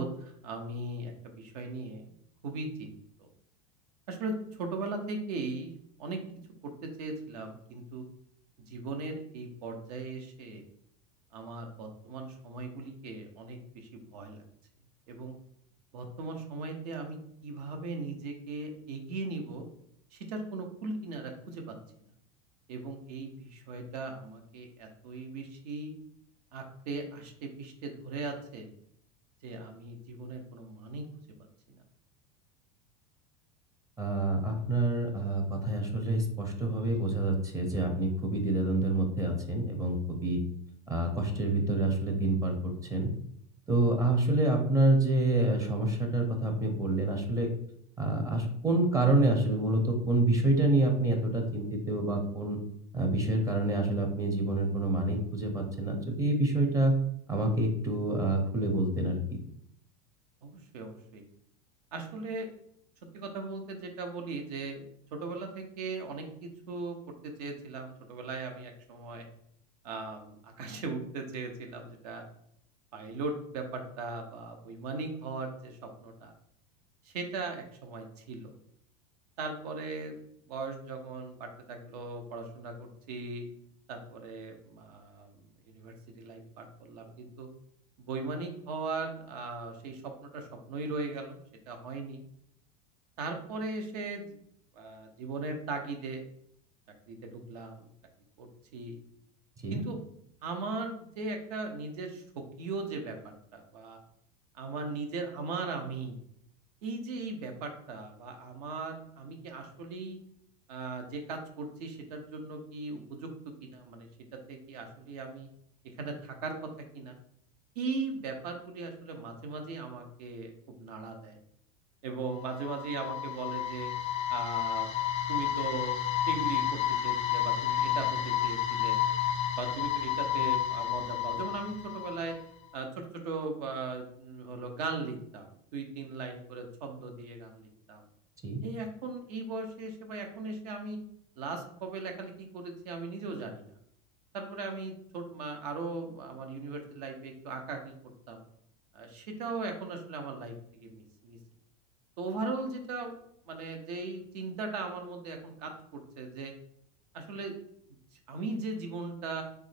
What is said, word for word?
আমি একটা বিষয় নিয়ে খুবই চিন্তিত। আসলে ছোটবেলা থেকেই অনেক কিছু করতে চেয়েছিলাম, কিন্তু জীবনের এই পর্যায়ে এসে আমার বর্তমান সময়গুলিকে অনেক বেশি ভয় লাগছে এবং বর্তমান সময়তে আমি কিভাবে নিজেকে এগিয়ে নিবো সেটার কোনো কূল-কিনারা খুঁজে পাচ্ছি না। এবং এই বিষয়টা আমাকে এতই বেশি আঁকড়ে আষ্টেপৃষ্ঠে ধরে আছে যে আমি জীবনের কোনো মানেই খুঁজে পাচ্ছি না। আ আপনার আ কথায় আসলে স্পষ্টভাবেই বোঝা যাচ্ছে যে আপনি খুবই দ্বিধাদ্বন্দ্বের মধ্যে আছেন এবং খুবই আ কষ্টের ভিতরে আসলে দিন পার করছেন। তো আসলে আপনার যে সমস্যাটার কথা আপনি বললেন, আসলে আ আস কোন কারণে আসলে মূলত কোন বিষয়টা নিয়ে আপনি এতটা চিন্তিত বা কোন আ বিষয়ের কারণে আসলে আপনি জীবনের কোনো মানেই খুঁজে পাচ্ছেন না? যদি এই বিষয়টা আমাকে একটু আ খুলে বলতেন আরকি। অবশ্যই, অবশ্যই। আসলে সত্যি কথা বলতে যেটা বলি যে, ছোটবেলা থেকে অনেক কিছু করতে চেয়েছিলাম। ছোটবেলায় আমি একসময় আম আকাশে উঠতে চেয়েছিলাম, যেটা পাইলট ব্যাপারটা বা বৈমানিক হওয়ার যে স্বপ্নটা, সেটা একসময় ছিল। তারপরে বয়স যখন বাড়তে থাকলো, পড়াশোনা করছি, তারপরে আম ইউনিভার্সিটি লাইফ পার করলাম। কিন্তু বৈমানিক হওয়ার আ সেই স্বপ্নটা স্বপ্নই রয়ে গেল। সেটা হয়নি। তারপরে এসে জি আ জীবনের তাগিদে চাকরিতে ঢুকলাম, চাকরি করছি। জি। কিন্তু আমার যে একটা নিজের স্বকীয় যে ব্যাপারটা বা আমার নিজের আমার আমি, এই যে এই ব্যাপারটা বা আমার আমি কি আসলেই আ যে কাজ করছি সেটার জন্য কি উপযুক্ত কিনা? মানে সেটাতে কি আসলেই আমি এখানে থাকার কথা কিনা? এই ব্যাপারগুলি আসলে মাঝে, মাঝেই আমাকে খুব নাড়া দেয়। এবং মাঝে, মাঝেই আমাকে বলে যে, আ "তুমি তো এগুলি করতে চেয়েছিলে বা তুমি এটা হতে চেয়েছিলে বা তুমি তো এটাতে আ মজা পাও।" যেমন আমি ছোটবেলায় আ ছোট, ছোট বা উম হলো গান লিখতাম। দুই তিন লাইন করে ছন্দ দিয়ে গান লিখতাম। জি। এই এখন এই বয়সে এসে বা এখন এসে আমি লাস্ট কবে লেখালেখি করেছি আমি নিজেও জানি না। তারপরে আমি ছোট মা আরো আমার ইউনিভার্সিটি লাইফে একটু আঁকাআঁকি করতাম। আ সেটাও এখন আসলে আমার লাইফ থেকে মিস মিসিং। তো ওভারঅল যেটা মানে যেই চিন্তাটা আমার মধ্যে এখন কাজ করছে যে আসলে জ আমি যে জীবনটা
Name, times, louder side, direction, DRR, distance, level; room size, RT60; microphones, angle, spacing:
voice 1, 0.0-2.1 2.4-2.9 3.2-3.3 4.1-5.7 6.0-6.2 6.6-8.0 8.6-10.6 11.3-13.6 13.9-14.4 15.1-15.3 15.9-19.6 20.1-21.7 22.7-25.9 26.5-28.7 29.4-31.1 31.7-31.8 60.4-61.2 61.9-62.5 63.1-64.9 65.1-67.0 67.2-69.3 69.8-72.2 72.9-76.3 77.0-78.5 79.4-80.2 80.5-83.4 83.9-85.3 85.7-87.5 88.0-91.4 91.7-92.2 93.2-94.4 94.7-96.2 97.1-97.9 98.4-98.5 98.7-99.0 99.7-100.0 100.4-102.2 102.6-103.1 103.5-104.0 104.5-106.2 106.8-110.2 110.7-114.1 114.5-115.5 115.8-117.2 117.8-121.4 122.0-123.9 124.3-124.9 125.3-126.0 126.3-129.0 129.5-132.3 132.7-138.0 138.6-141.0 141.4-143.6 144.3-147.9 148.3-148.4 148.9-151.4 152.2-153.1 153.5-156.5 157.1-157.5 158.3-159.4, right 3 dB, 75° right, 4 dB, 0.7 m, -38 dB
voice 2, 34.0-40.4 40.9-43.1 43.7-47.5 48.0-52.6 52.9-57.0 57.3-59.4 99.6-99.8 138.4-138.6, right 2 dB, 15° right, 3 dB, 0.6 m, -27 dB
sound 1, 122.4-132.4, left 11 dB, 30° left, 0.5 m, -31 dB
3.3 x 2.0 x 3.2 m, 0.70 s
hypercardioid pair, 95°, 20 cm